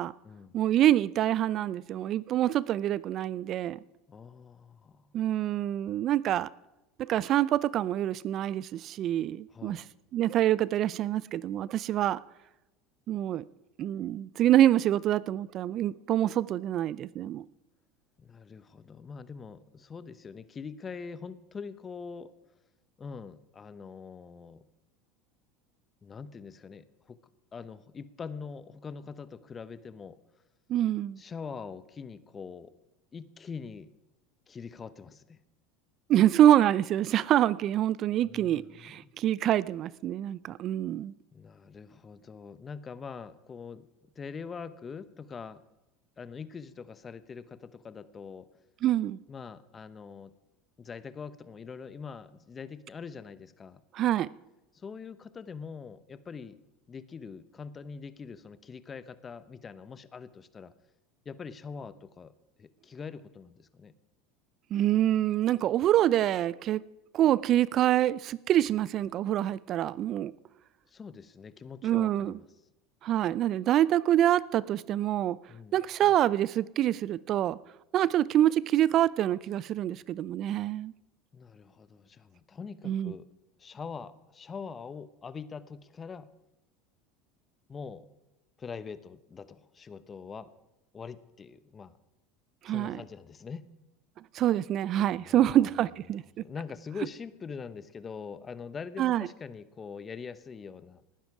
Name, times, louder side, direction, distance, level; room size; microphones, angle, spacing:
voice 1, 0.5-3.8 5.1-6.5 7.0-9.8 10.1-12.2 13.1-13.4 13.8-17.5 30.7-31.2 36.1-41.1 48.8-49.2 53.9-54.3 64.7-66.8 67.1-70.3 71.8-72.3 73.0-75.4 75.7-77.6 77.9-80.9 82.9-83.1 92.6-93.0 94.3-96.4 99.0-99.3, right 12 dB, 50° right, 0.4 m, -26 dB
voice 2, 4.1-5.1 9.5-9.8 18.2-22.3 23.0-24.6 26.0-27.2 27.5-30.2 31.2-32.7 33.1-33.9 34.5-35.4 38.3-39.1 41.3-43.9 44.2-45.6 46.2-48.5 49.3-50.3 50.8-53.8 54.7-56.6 56.9-60.7 61.2-62.3 62.6-63.9 70.9-72.4 75.5-75.8 81.3-83.3 83.6-86.3 87.7-88.1 88.6-90.5 90.9-92.0 92.7-93.6 95.2-95.7 96.4-101.0, left 5 dB, 30° left, 1.0 m, -43 dB
19.0 x 10.0 x 4.8 m
hypercardioid pair, 85°, 0 cm